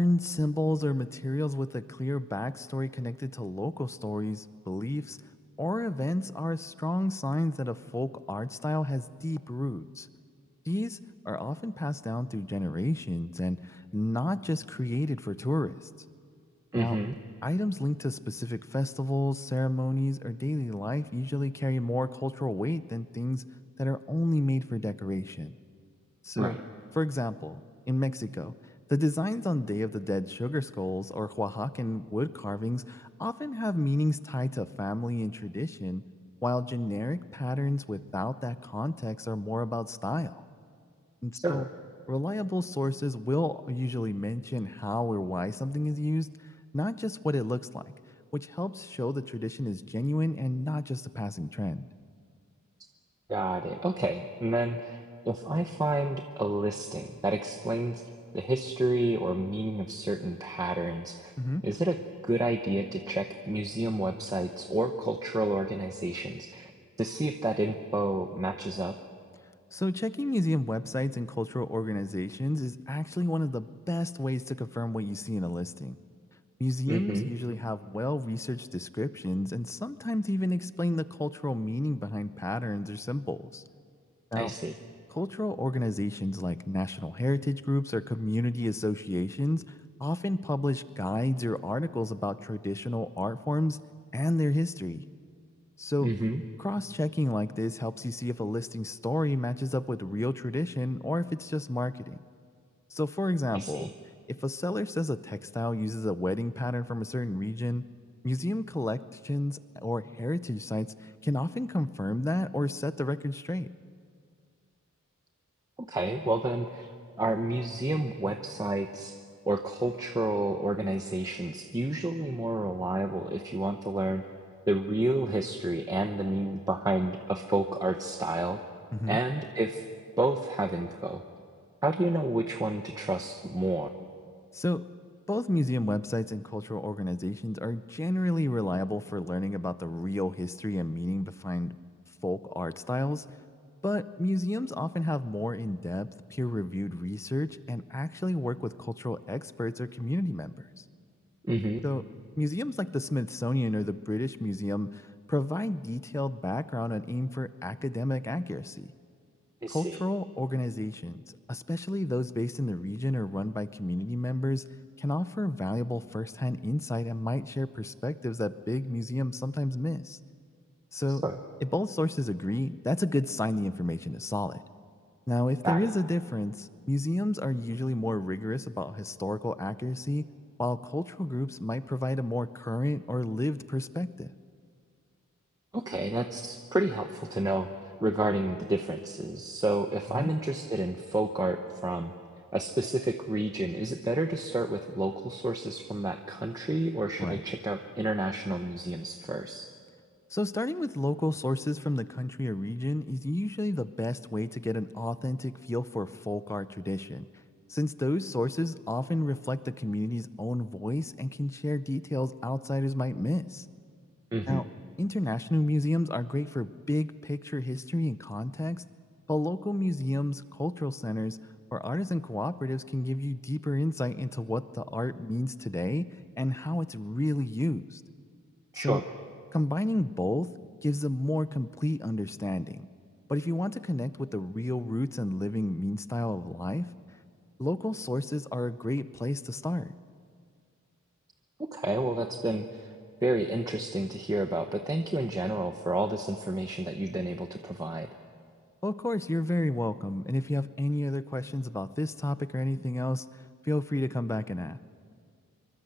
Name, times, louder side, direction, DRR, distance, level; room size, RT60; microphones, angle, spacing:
voice 1, 0.0-5.2 5.6-10.1 10.7-11.0 11.2-15.9 16.8-17.0 17.4-23.4 23.8-25.5 26.2-26.6 27.0-28.5 28.9-36.0 36.4-40.4 41.2-41.7 42.1-46.3 46.7-47.8 48.3-51.9 61.4-61.7 69.7-76.0 76.6-83.6 84.3-84.5 85.1-89.7 90.0-93.8 94.1-95.0 95.8-96.1 96.6-102.2 102.9-103.9 104.3-107.8 108.2-113.7 128.9-129.2 134.5-134.8 135.3-141.8 142.2-143.2 143.8-150.8 151.8-152.0 152.4-158.9 159.7-161.2 161.5-164.6 165.0-170.2 170.9-171.2 171.6-174.6 175.3-180.3 180.6-184.3 190.1-190.3 197.2-197.4 200.3-207.3 207.7-213.7 214.5-214.7 215.0-218.8 219.3-221.4 221.7-226.1 226.4-228.0 228.7-229.0 229.5-230.5 230.8-232.9 233.3-236.9 237.6-239.9 248.8-253.3 253.6-254.8, left 1 dB, 15° left, 14 dB, 0.5 m, -31 dB
voice 2, 16.7-17.1 26.4-26.6 41.3-41.7 53.3-58.0 58.3-61.3 61.6-62.0 62.2-66.7 67.0-68.9 76.9-77.3 84.3-84.7 96.0-96.4 103.5-103.9 115.9-119.2 119.5-124.3 124.7-128.6 129.1-129.8 130.2-131.2 131.8-133.9 151.4-151.8 159.6-160.0 171.2-171.4 175.6-175.9 185.7-192.1 192.5-199.7 214.3-214.6 228.7-229.0 241.7-242.9 243.2-248.1, right 1 dB, 15° right, 6 dB, 0.8 m, -30 dB
26.0 x 23.5 x 8.0 m, 2.3 s
head